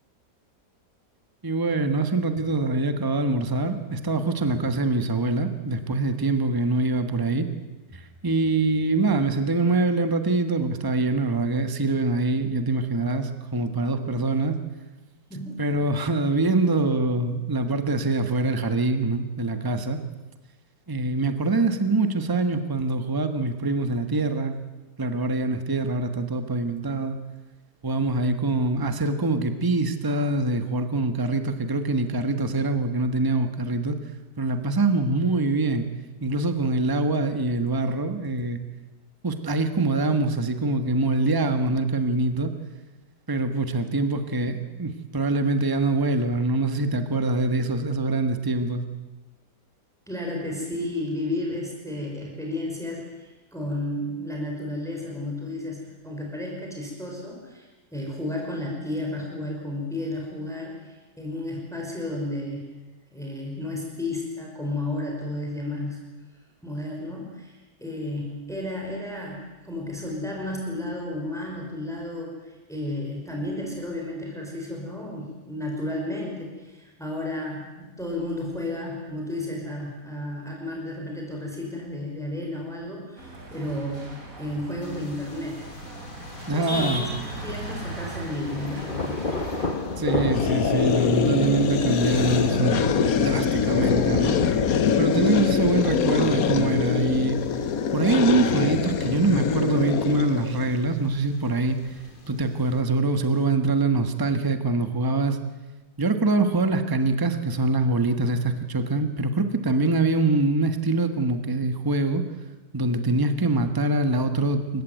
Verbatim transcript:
Y bueno, hace un ratito había acabado de almorzar. Estaba justo en la casa de mi bisabuela, después de tiempo que no iba por ahí. Y nada, me senté en el mueble un ratito porque estaba lleno, la verdad que sirven ahí, ya te imaginarás, como para dos personas. Pero viendo la parte de así de afuera, el jardín, ¿no? de la casa, eh, me acordé de hace muchos años cuando jugaba con mis primos en la tierra. Claro, ahora ya no es tierra, ahora está todo pavimentado. Jugábamos ahí con a hacer como que pistas, de jugar con carritos, que creo que ni carritos eran porque no teníamos carritos, pero la pasábamos muy bien. Incluso con el agua y el barro, eh, just- ahí es como dábamos, así como que moldeábamos, ¿no? el caminito. Pero pucha, tiempos que probablemente ya no vuelvan, ¿no? No sé si te acuerdas de, de esos, esos grandes tiempos. Claro que sí, vivir este, experiencias con la naturaleza, como tú dices, aunque parezca chistoso, eh, jugar con la tierra, jugar con piedra, jugar en un espacio donde eh, no es pista, como ahora todo es ya más moderno, eh, era, era como que soltar más tu lado humano, tu lado eh, también de hacer obviamente ejercicios, ¿no? Naturalmente. Ahora todo el mundo juega, como tú dices, a, a armar de repente torrecitas de, de arena o algo, pero en juegos de internet. Entonces, Ah, tienen que sacarse el, sí, sí, sí, lamentablemente ha cambiado eso drásticamente, ¿no? Pero tenemos ese buen recuerdo de cómo era. Y por ahí hay algunos jueguitos que yo no me acuerdo bien cómo eran las reglas. No sé si por ahí tú te acuerdas. Seguro, seguro va a entrar la nostalgia de cuando jugabas. Yo recuerdo haber jugado las canicas, que son las bolitas estas que chocan, pero creo que también había un, un estilo como que de juego donde tenías que matar al otro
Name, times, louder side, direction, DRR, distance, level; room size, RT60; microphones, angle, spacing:
voice 1, 1.4-7.5 7.9-14.6 15.6-20.0 20.9-24.6 25.0-27.2 27.8-34.0 34.4-35.9 36.2-38.6 39.2-42.5 43.3-48.8 86.5-87.1 90.0-94.4 95.0-97.4 97.9-101.8 102.3-105.4 106.0-112.2 112.7-114.8, right 2 dB, 15° right, 8 dB, 1.2 m, -24 dB
voice 2, 15.3-15.6 50.1-62.7 63.1-66.0 66.6-84.0 84.4-85.6 86.5-89.2, left 1 dB, ahead, -1 dB, 5.3 m, -32 dB
sound 1, 83.2-89.7, right 1 dB, 50° right, 4.3 m, -37 dB
Thunder, 84.8-102.8, left 3 dB, 30° left, 1.8 m, -34 dB
sound 2, 90.3-100.8, left 7 dB, 60° left, 1.4 m, -24 dB
27.5 x 15.5 x 9.3 m, 1.2 s
omnidirectional pair, 1.8 m